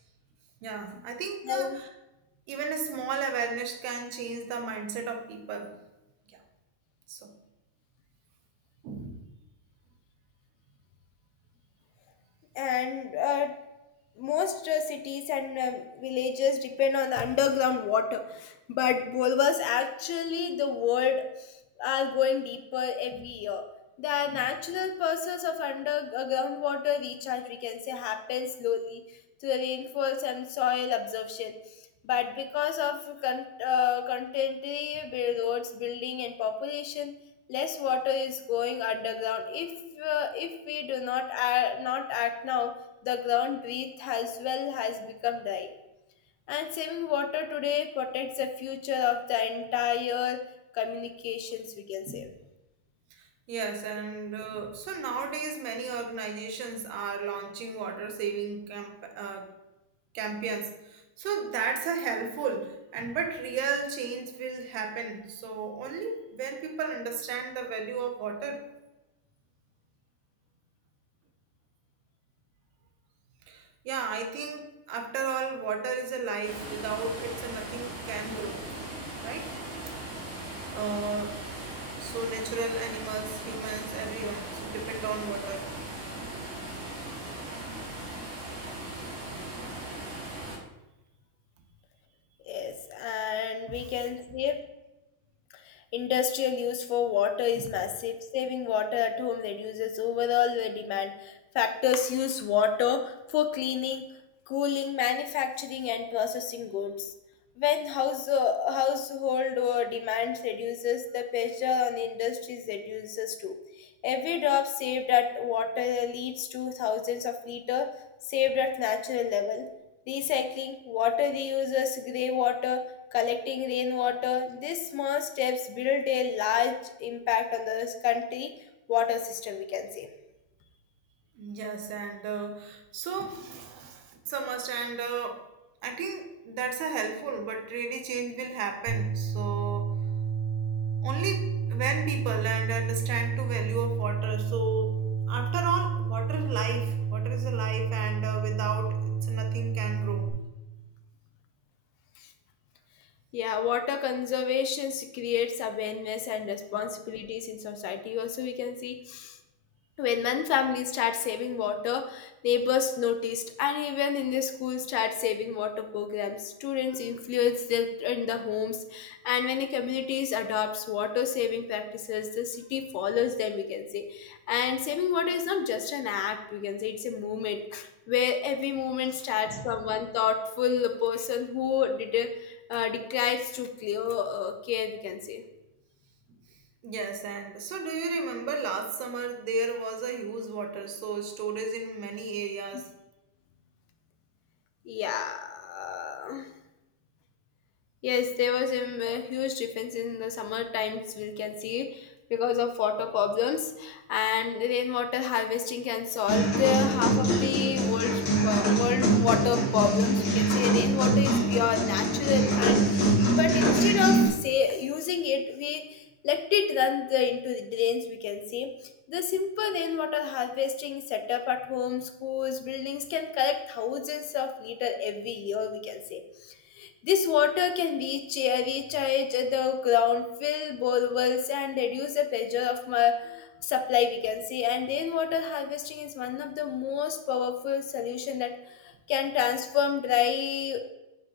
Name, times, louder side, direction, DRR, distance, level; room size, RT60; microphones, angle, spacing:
voice 1, 0.6-1.9 2.5-5.8 6.3-6.4 7.1-7.4 8.8-9.2 23.1-23.2 24.3-24.4 52.1-52.3 53.2-59.5 60.1-68.6 73.5-78.6 79.2-79.5 80.7-81.5 82.0-85.7 93.7-93.8 97.6-97.7 131.4-135.4 135.8-139.9 141.0-145.0 145.3-150.3 156.8-156.9 179.1-179.7 186.8-192.9, right 5 dB, 80° right, 6 dB, 3.0 m, -34 dB
voice 2, 1.5-1.8 12.6-13.5 14.2-21.5 21.8-23.7 24.0-29.0 29.4-31.5 32.0-37.1 37.5-42.7 43.0-45.7 46.5-50.4 50.7-52.3 92.5-94.6 95.7-104.1 104.5-107.1 107.6-117.9 118.3-119.7 120.1-122.9 123.1-128.5 128.9-130.1 146.3-146.5 153.3-159.4 160.0-185.4 194.9-196.5 198.0-218.7 219.1-238.5 238.8-240.8, left 8 dB, 85° left, 8 dB, 2.5 m, -29 dB
sound 1, 76.4-90.6, right 1 dB, 45° right, 4.0 m, -39 dB
sound 2, 138.9-150.3, right 6 dB, 65° right, 4.9 m, -30 dB
sound 3, 206.3-214.3, right 2 dB, 65° left, 3.5 m, -24 dB
9.3 x 7.6 x 3.0 m, 0.98 s
omnidirectional pair, 4.6 m